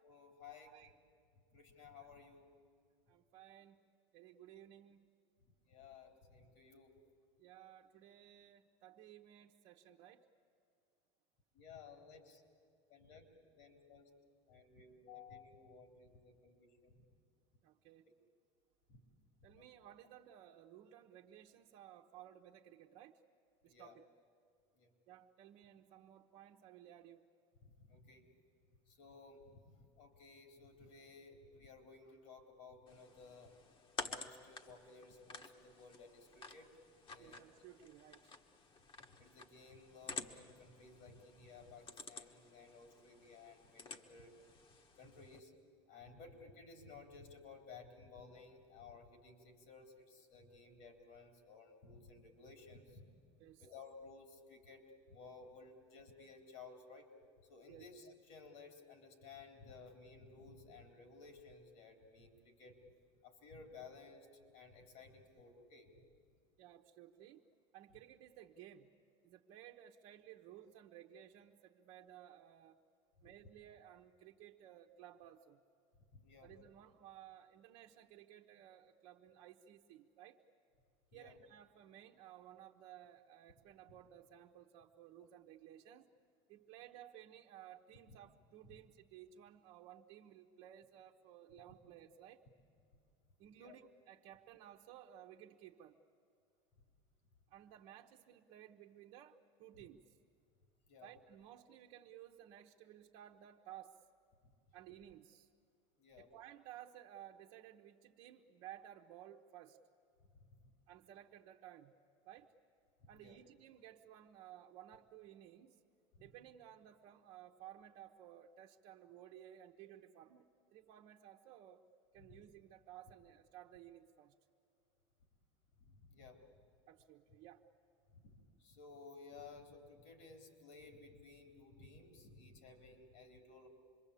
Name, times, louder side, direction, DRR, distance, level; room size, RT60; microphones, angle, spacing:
voice 1, 0.0-0.8 1.5-2.4 5.5-6.9 11.5-12.4 12.9-13.3 13.6-14.1 14.5-17.0 18.0-18.1 18.9-19.0 19.5-19.7 23.6-24.0 24.7-24.9 27.6-28.3 28.9-33.5 34.0-37.5 39.2-44.3 45.0-45.5 45.9-53.1 53.6-57.1 57.5-62.8 63.2-64.3 64.5-65.9 73.2-73.3 75.9-76.5 81.1-81.4 88.1-88.2 88.6-88.8 93.6-93.8 99.7-99.8 100.9-101.1 106.0-106.3 110.5-110.7 113.1-113.4 116.2-116.3 122.2-122.4 125.8-126.4 128.1-133.7, left 4 dB, 70° left, 5 dB, 3.9 m, -57 dB
voice 2, 3.1-3.8 4.1-5.0 7.4-10.2 17.6-18.1 19.4-23.2 23.6-24.0 25.1-27.3 37.2-38.3 53.4-53.7 57.7-57.9 66.6-67.4 67.7-68.9 69.2-72.8 73.2-75.6 76.4-80.4 81.1-86.1 86.5-92.4 93.4-96.0 97.5-100.2 101.0-104.0 104.7-105.5 106.2-109.8 110.9-111.9 112.2-112.5 113.1-115.8 116.2-121.9 122.1-124.3 126.9-127.7, right 11 dB, 60° right, -1 dB, 1.1 m, -57 dB
sound 1, 32.9-45.4, left 4 dB, 35° left, 1.5 m, -52 dB
26.5 x 22.0 x 8.5 m, 2.3 s
supercardioid pair, 100°, 15 cm